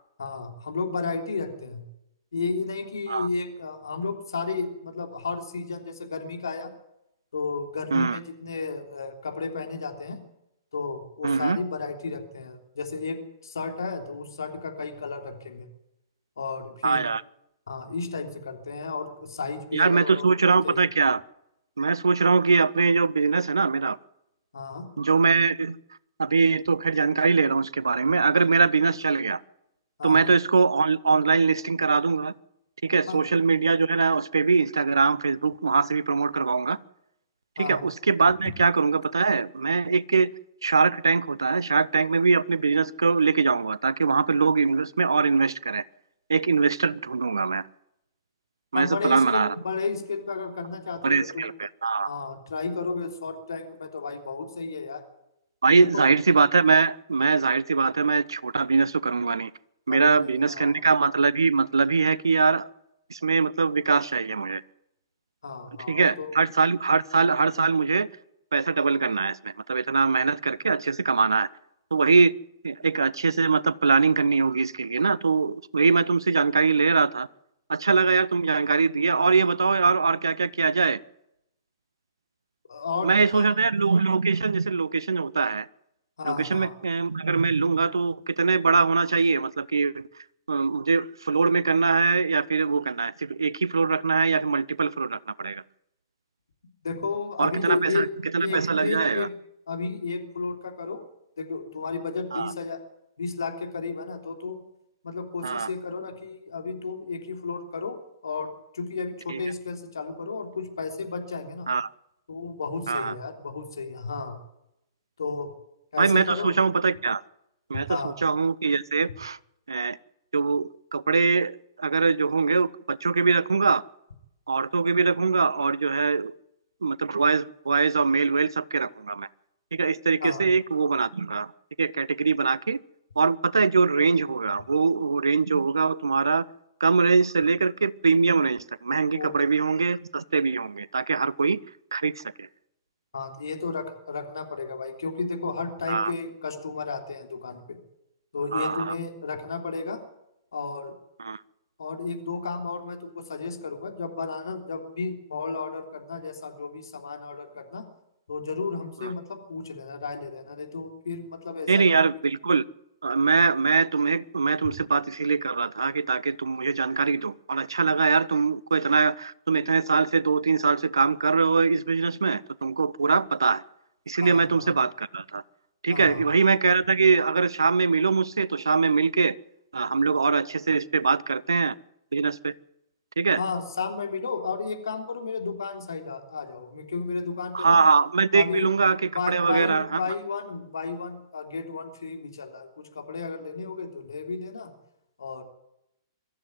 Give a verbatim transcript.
हाँ, हम लोग वैरायटी रखते हैं। ये ही नहीं हाँ। कि एक अ, हम लोग सारी मतलब हर सीजन जैसे गर्मी का आया तो गर्मी में हम्म। जितने अ, कपड़े पहने जाते हैं तो वो सारी हम्म। वैरायटी रखते हैं। जैसे एक शर्ट है तो उस शर्ट का कई कलर रखेंगे और हाँ फिर यार। हाँ इस टाइप से करते हैं और साइज भी यार मैं अलग तो अलग सोच रहा हूँ, रखते पता है हैं। क्या, मैं सोच रहा हूँ कि अपने जो बिजनेस है ना मेरा, हाँ जो मैं अभी तो खैर जानकारी ले रहा हूँ उसके बारे में, अगर मेरा बिजनेस चल गया तो मैं तो हाँ इसको ऑन ऑनलाइन लिस्टिंग करा दूंगा। ठीक है, हाँ सोशल मीडिया जो है ना उस पे भी, इंस्टाग्राम फेसबुक वहां से भी प्रमोट करवाऊंगा। ठीक है, हाँ उसके बाद मैं क्या करूंगा पता है, मैं एक शार्क टैंक होता है, शार्क टैंक में भी अपने बिजनेस को लेके जाऊंगा ताकि वहां पे लोग इन्वेस्ट में और इन्वेस्ट करें। एक इन्वेस्टर ढूंढूंगा मैं मैं हाँ ऐसा बड़े प्लान बना स्केल रहा हूँ। बड़े स्केल पे अगर करना चाहते हो बड़े तो स्केल पे, हाँ। हाँ ट्राई करोगे शॉर्ट टैंक में तो भाई बहुत सही है यार। भाई देखो जाहिर सी बात है, मैं मैं जाहिर सी बात है मैं छोटा बिजनेस तो करूंगा नहीं। मेरा करोगे नहीं बिजनेस हाँ। करने का मतलब ही मतलब ही है कि यार इसमें मतलब विकास चाहिए मुझे। हाँ ठीक है, हाँ तो हर साल हर साल हर साल मुझे पैसा डबल करना है इसमें, मतलब इतना मेहनत करके अच्छे से कमाना है। तो वही एक अच्छे से मतलब प्लानिंग करनी होगी इसके लिए ना, तो वही मैं तुमसे जानकारी ले रहा था। अच्छा लगा यार तुम जानकारी दिया। और ये बताओ यार, और क्या क्या किया जाए। और मैं ये सोच रहा था यार, मतलब लो, लोकेशन, जैसे लोकेशन होता है, हाँ लोकेशन में हाँ अम, अगर मैं लूंगा तो कितने बड़ा होना चाहिए, मतलब कि अम, मुझे फ्लोर में करना है या फिर वो करना है, सिर्फ एक ही फ्लोर रखना है या फिर मल्टीपल फ्लोर रखना पड़ेगा, देखो और अभी कितना जो पैसा एक कितना पैसा एक लग एक जाएगा। एक अभी एक फ्लोर का करो। देखो तुम्हारी बजट बीस हाँ हजार बीस लाख के करीब है ना तो तुम मतलब कोशिश ये हाँ। करो ना कि अभी तुम एक ही फ्लोर करो। और चूंकि अभी ठीक छोटे है। स्केल से चालू करो और कुछ पैसे बच जाएंगे ना हाँ तो वो बहुत हाँ। सही है हाँ यार बहुत सही है हाँ। तो भाई ऐसे मैं तो करो। सोचा हूँ, पता क्या, मैं तो सोचा हाँ हूँ कि जैसे अ, जो कपड़े अगर जो होंगे वो बच्चों के भी रखूंगा, औरतों के भी रखूंगा, और जो है मतलब बॉयज बॉयज और मेल वेल सबके रखूंगा मैं। ठीक है, इस तरीके से हाँ एक वो बना दूंगा, ठीक है, कैटेगरी बना के। और पता है जो रेंज होगा वो वो रेंज जो होगा वो तुम्हारा कम रेंज से लेकर के प्रीमियम रेंज तक महंगे वो कपड़े भी होंगे, सस्ते भी होंगे, ताकि हर कोई खरीद सके। हाँ तो ये तो रख रखना पड़ेगा भाई क्योंकि देखो हर टाइप हाँ के कस्टमर आते हैं दुकान पे तो ये हाँ हाँ तुम्हें रखना पड़ेगा। और हाँ। और एक दो काम और मैं तुमको सजेस्ट करूंगा जब बनाना जब भी मॉल ऑर्डर करना जैसा जो भी सामान ऑर्डर करना तो जरूर हमसे हाँ। मतलब पूछ लेना राय ले लेना नहीं तो फिर मतलब नहीं ऐसा नहीं ना यार, हो। बिल्कुल। अ, मैं मैं तुम्हें मैं तुमसे बात इसीलिए कर रहा था कि ताकि तुम मुझे जानकारी दो, और अच्छा लगा यार तुमको इतना, तुम इतने साल से, दो तीन साल से काम कर रहे हो इस बिजनेस में, तो तुमको पूरा पता है, इसीलिए हाँ मैं तुमसे बात कर रहा था। ठीक है, वही हाँ मैं कह रहा था कि अगर शाम में मिलो मुझसे तो शाम में मिल के अ, हम लोग और अच्छे से इस पे बात करते हैं, बिजनेस पे। ठीक है। हाँ शाम में मिलो और एक काम करो मेरे दुकान साइड आ, आ जाओ क्योंकि मेरे दुकान पे ना हाँ हाँ, मैं देख भी अभी लूंगा कि बाई कपड़े बाई वगैरह, हाँ। By one by one get one free भी चल रहा है कुछ कपड़े अगर लेने होंगे तो ले भी लेना। और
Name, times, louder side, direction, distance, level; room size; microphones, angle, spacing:
voice 1, 0.2-1.8 2.3-6.7 7.3-10.2 10.7-13.2 13.4-15.7 16.4-17.0 17.7-20.3 20.6-20.9 24.5-24.9 30.0-30.3 33.1-33.2 37.6-37.8 48.7-51.4 52.0-55.0 55.8-56.1 59.9-60.8 65.4-66.3 82.7-83.5 86.2-86.7 96.8-98.1 98.4-99.3 99.7-101.0 101.4-102.8 103.2-104.6 105.0-108.0 108.2-111.7 112.3-114.4 115.2-115.5 115.9-116.6 117.9-118.2 130.2-130.4 139.1-139.3 143.1-147.8 148.3-150.0 150.5-150.9 151.8-157.9 158.3-162.0 174.2-174.7 175.9-176.2 183.4-187.8 188.3-188.7 189.1-194.7 195.2-195.4, left 4 dB, 65° left, 3.3 m, -32 dB
voice 2, 11.2-11.6 16.8-17.2 19.7-21.2 21.8-24.0 25.0-25.8 26.2-29.4 30.0-32.3 32.8-36.8 37.6-40.3 40.6-45.8 46.3-47.6 48.7-49.5 51.0-52.1 55.6-59.5 59.9-62.7 63.1-64.6 65.9-68.1 68.5-71.5 71.9-72.3 72.6-77.3 77.7-81.0 83.0-85.7 86.2-90.0 90.5-95.6 97.4-98.1 98.3-99.3 102.3-102.5 105.4-105.7 109.3-109.4 111.7-111.9 112.9-113.1 116.0-117.2 117.7-119.4 119.7-120.0 120.3-123.8 124.5-126.3 126.8-129.3 129.7-131.5 131.8-132.8 133.2-136.4 136.8-141.6 141.9-142.5 145.9-146.1 148.5-148.9 151.2-151.4 159.0-159.1 161.7-162.6 163.0-173.6 174.1-175.4 175.8-179.4 179.7-181.7 182.1-182.5 183.2-183.4 187.5-190.0, right 4 dB, 70° right, 0.7 m, -22 dB
22.5 x 13.5 x 9.4 m
figure-of-eight pair, 110°, 2 cm